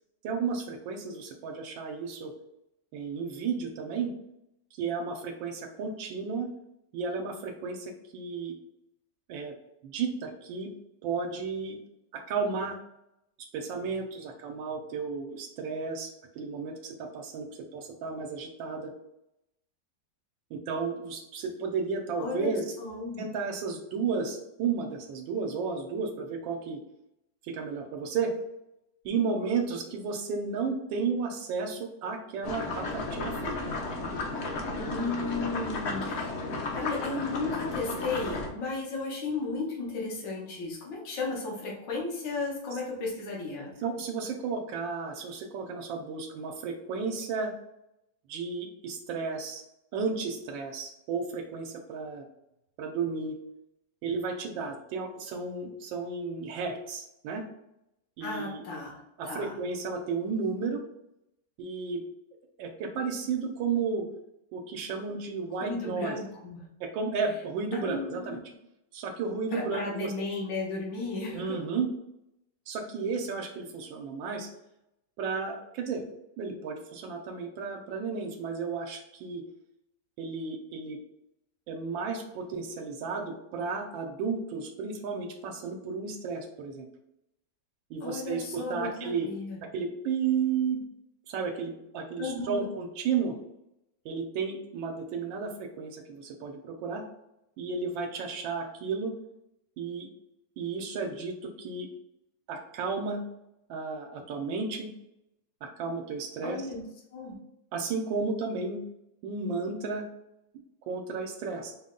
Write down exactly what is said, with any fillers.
Tem algumas frequências, você pode achar isso em, em vídeo também, que é uma frequência contínua e ela é uma frequência que é, dita que pode acalmar os pensamentos, acalmar o teu estresse, aquele momento que você está passando, que você possa estar mais agitada. Então, você poderia talvez tentar essas duas, uma dessas duas, ou as duas, para ver qual que fica melhor para você, em momentos que você não tem o acesso àquela atrativa física. Eu nunca testei, mas eu achei muito interessante isso. Como é que chama? São frequências? Como é que eu pesquisaria? Então, se você colocar, se você colocar na sua busca uma frequência de estresse, anti-estresse ou frequência para dormir, ele vai te dar, tem, são, são em hertz, né? E ah, tá, a tá. frequência ela tem um número e é, é parecido como o que chamam de white noise. É, como, é ruído branco, exatamente. Só que o ruído pra, branco... Para neném, né, dormir. Uhum. Só que esse eu acho que ele funciona mais para... Quer dizer, ele pode funcionar também para nenéns, mas eu acho que ele, ele é mais potencializado para adultos, principalmente passando por um estresse, por exemplo. E você Olha escutar aquele, aquele pi, sabe, aquele, aquele uhum. som contínuo, ele tem uma determinada frequência que você pode procurar e ele vai te achar aquilo e, e isso é dito que acalma a, a tua mente, acalma o teu estresse, assim como também um mantra contra estresse.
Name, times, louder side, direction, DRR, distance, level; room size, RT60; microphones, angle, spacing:
voice 1, 0.2-2.3 2.9-4.1 4.8-6.5 6.9-8.6 9.3-9.5 9.8-10.7 11.0-11.8 12.1-12.8 13.5-16.1 16.3-18.9 20.5-22.6 23.2-26.8 27.4-28.3 29.0-33.7 43.8-47.5 48.3-49.6 49.9-52.3 52.8-53.4 54.0-57.4 58.2-58.6 59.2-60.8 61.6-62.0 62.6-64.0 64.5-66.2 66.8-68.4 68.9-70.1 71.3-71.9 72.7-74.5 75.2-76.0 76.4-79.4 80.2-81.0 81.7-86.9 87.9-89.3 89.7-90.9 91.3-93.4 94.0-97.0 97.6-99.1 99.8-100.1 100.6-101.9 102.5-103.2 103.7-104.9 105.6-106.6 107.7-108.8 109.2-110.1 110.9-111.7, right 5 dB, 85° right, 3 dB, 1.3 m, -33 dB
voice 2, 22.2-23.3 34.8-43.7 58.2-59.6 65.5-66.6 67.7-68.4 69.5-71.6 88.0-89.6 92.2-92.7 106.4-106.8 107.1-107.3, left 3 dB, 85° left, -2 dB, 1.7 m, -34 dB
sound 1, 32.4-38.5, left 3 dB, 65° left, 0.6 m, -33 dB
5.2 x 2.1 x 3.7 m, 0.84 s
omnidirectional pair, 2.0 m